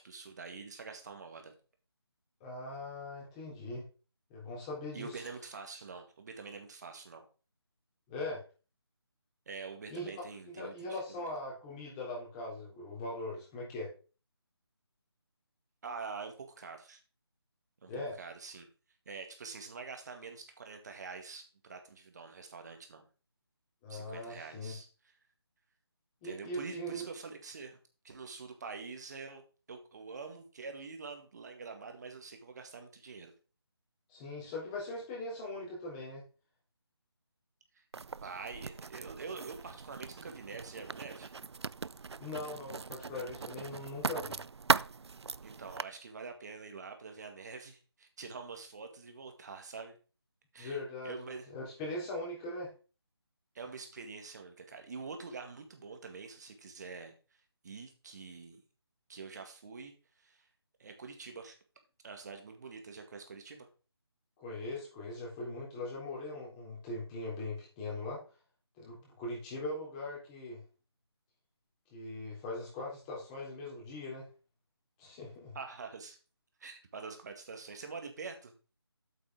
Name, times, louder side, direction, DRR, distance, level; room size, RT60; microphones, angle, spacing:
voice 1, 0.0-1.5 4.9-7.2 9.5-11.2 15.8-17.0 17.8-18.7 19.1-23.1 23.9-25.1 26.2-27.8 28.0-29.4 29.7-33.3 37.7-37.8 38.2-41.3 45.4-50.0 50.5-51.5 53.5-57.1 57.6-58.6 59.1-59.9 60.2-60.5 60.8-61.6 62.0-63.7 75.5-76.2 76.6-78.5, right 4 dB, 40° right, 5 dB, 2.0 m, -46 dB
voice 2, 2.4-3.8 4.3-5.3 8.1-8.4 9.9-10.1 10.5-13.9 17.9-18.2 23.8-24.7 26.2-27.1 34.1-36.2 42.2-44.4 50.6-52.7 64.4-68.2 68.8-70.6 71.9-74.3 75.0-75.6, left 2 dB, 15° left, -4 dB, 3.7 m, -40 dB
Writing, 37.9-45.8, right 5 dB, 85° right, 0.4 m, -37 dB
8.3 x 8.2 x 3.7 m, 0.34 s
figure-of-eight pair, 160°, 14 cm